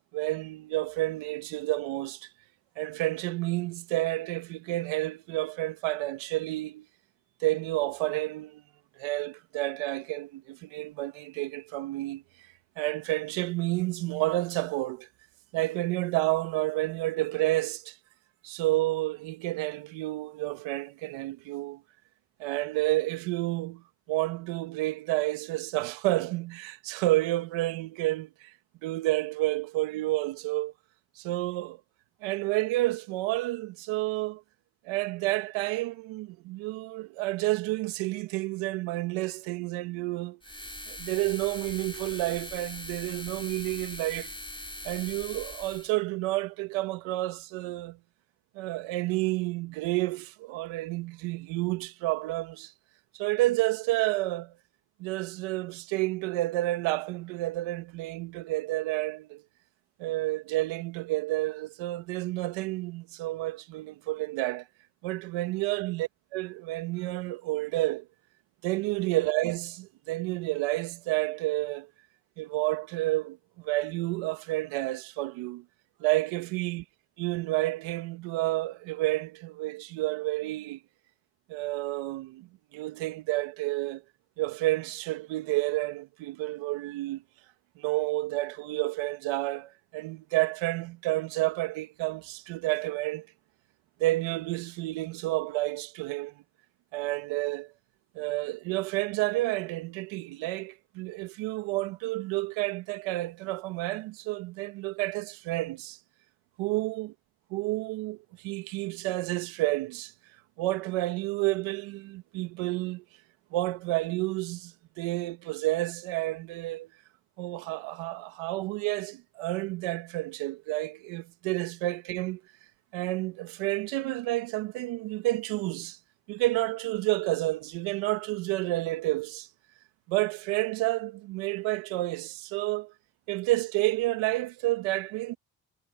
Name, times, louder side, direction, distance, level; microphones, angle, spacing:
voice 1, 0.1-2.3 2.8-6.9 7.4-8.6 9.0-15.1 15.5-18.0 18.4-21.8 22.4-30.7 31.1-31.8 32.2-34.4 34.8-40.4 40.9-44.3 44.8-48.0 48.5-52.7 53.1-54.5 55.0-59.4 60.0-64.7 65.0-68.0 68.6-71.9 72.4-75.6 76.0-76.8 77.2-80.8 81.5-84.0 84.4-87.2 87.8-93.3 94.0-96.3 96.9-97.7 98.1-106.0 106.6-107.1 107.5-113.0 113.5-116.9 117.4-122.4 122.9-126.0 126.3-129.5 130.1-132.9 133.3-135.4, right 19 dB, 90° right, 1.5 m, -30 dB
sound 1, 40.4-45.9, left 1 dB, 10° left, 3.7 m, -41 dB
supercardioid pair, 70°, 45 cm